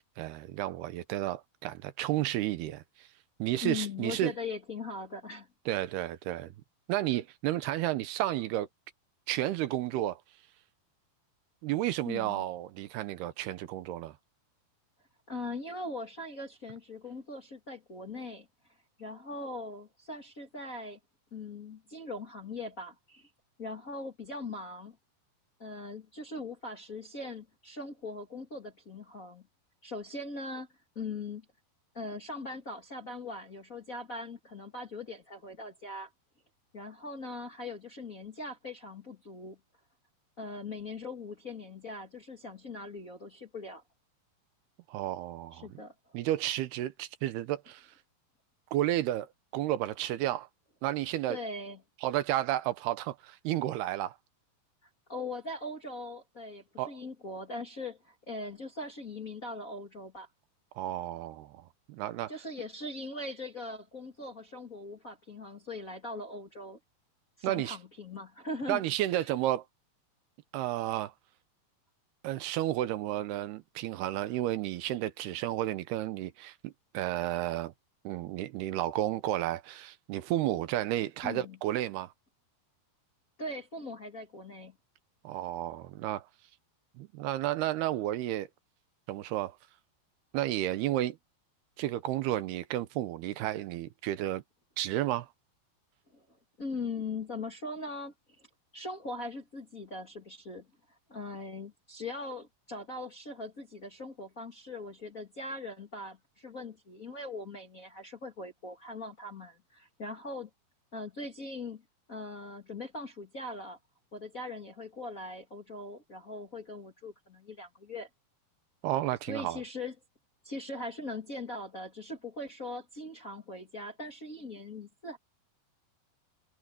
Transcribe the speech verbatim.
呃，让我也得到感到充实一点。你是嗯，我觉你是得也挺好的。对对对，那你能不能谈一下你上一个全职工作，你为什么嗯。要离开那个全职工作呢？嗯，因为我上一个全职工作是在国内，然后算是在嗯金融行业吧，然后比较忙，嗯，就是无法实现生活和工作的平衡。首先呢，嗯呃，上班早下班晚，有时候加班可能八九点才回到家，然后呢，还有就是年假非常不足，呃，每年只有五天年假，就是想去哪旅游都去不了。哦，是的。你就辞职辞职的国内的工作把它辞掉，那你现在对。跑到加拿大，哦，跑到英国来了。哦，我在欧洲，对，也不是哦英国，但是，嗯，就算是移民到了欧洲吧，哦，那那就是也是因为这个工作和生活无法平衡，所以来到了欧洲，想那你躺平嘛。那你现在怎么呃嗯生活怎么能平衡呢？因为你现在只生或者你跟你呃嗯你你老公过来，你父母在内还在嗯，国内吗？对，父母还在国内。哦，那那那那那我也怎么说？那也因为这个工作，你跟父母离开，你觉得值吗？嗯，怎么说呢？生活还是自己的，是不是？嗯，只要找到适合自己的生活方式，我觉得家人吧不是问题，因为我每年还是会回国看望他们。然后，呃，最近呃准备放暑假了，我的家人也会过来欧洲，然后会跟我住可能一两个月。哦，那挺所以其好。实其实还是能见到的，只是不会说经常回家，但是一年一次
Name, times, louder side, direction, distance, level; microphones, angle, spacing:
voice 1, 0.2-2.8 3.4-4.3 5.7-6.5 6.9-8.7 9.3-10.2 11.6-14.1 44.9-45.7 46.1-47.9 48.7-49.3 49.5-50.5 50.8-51.4 52.0-54.1 56.8-57.0 60.8-61.5 61.9-62.3 67.4-67.8 68.7-69.6 70.5-71.1 72.2-77.7 78.0-82.1 85.2-86.2 87.0-88.5 89.1-89.6 90.3-91.2 91.8-94.4 94.8-95.3 118.8-119.6, right 14 dB, 80° right, 2.9 m, -32 dB
voice 2, 3.6-5.5 12.0-12.4 15.3-18.5 19.0-21.0 21.3-23.3 23.6-24.9 25.6-29.4 29.8-30.7 30.9-31.4 31.9-36.1 36.7-39.6 40.4-43.8 45.5-46.1 51.3-51.8 55.1-60.3 62.3-66.8 67.4-69.3 81.2-81.6 83.4-84.7 96.1-96.2 96.6-98.5 98.7-100.7 101.1-110.5 110.9-111.8 112.1-113.8 114.1-118.1 119.3-119.9 120.4-125.2, left 2 dB, 30° left, 1.6 m, -41 dB
omnidirectional pair, 4.6 m